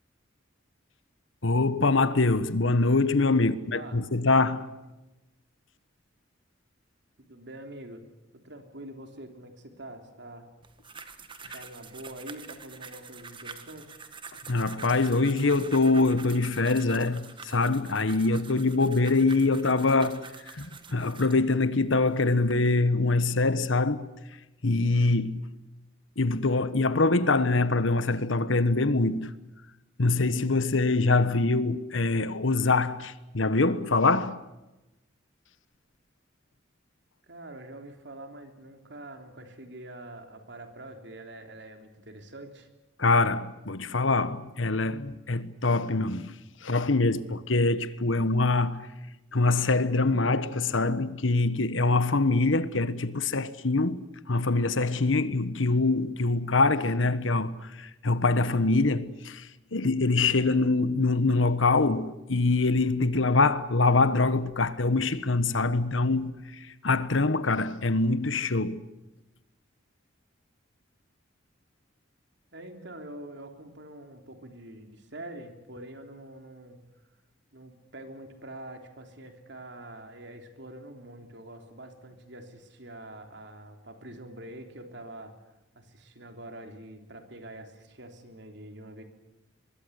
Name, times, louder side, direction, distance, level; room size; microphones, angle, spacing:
voice 1, 1.4-4.7 14.5-24.1 24.6-25.5 26.2-29.3 30.0-34.4 43.0-46.3 46.6-48.9 49.3-68.8, left 3 dB, 85° left, 1.3 m, -24 dB
voice 2, 3.4-4.0 7.2-8.0 8.3-10.5 11.5-14.0 37.3-42.7 72.5-76.8 77.5-85.4 85.7-89.0, right 1 dB, 65° right, 3.5 m, -45 dB
sound 1, 10.6-21.4 22.1-22.5, right 5 dB, 25° right, 1.7 m, -46 dB
24.0 x 21.5 x 8.2 m
head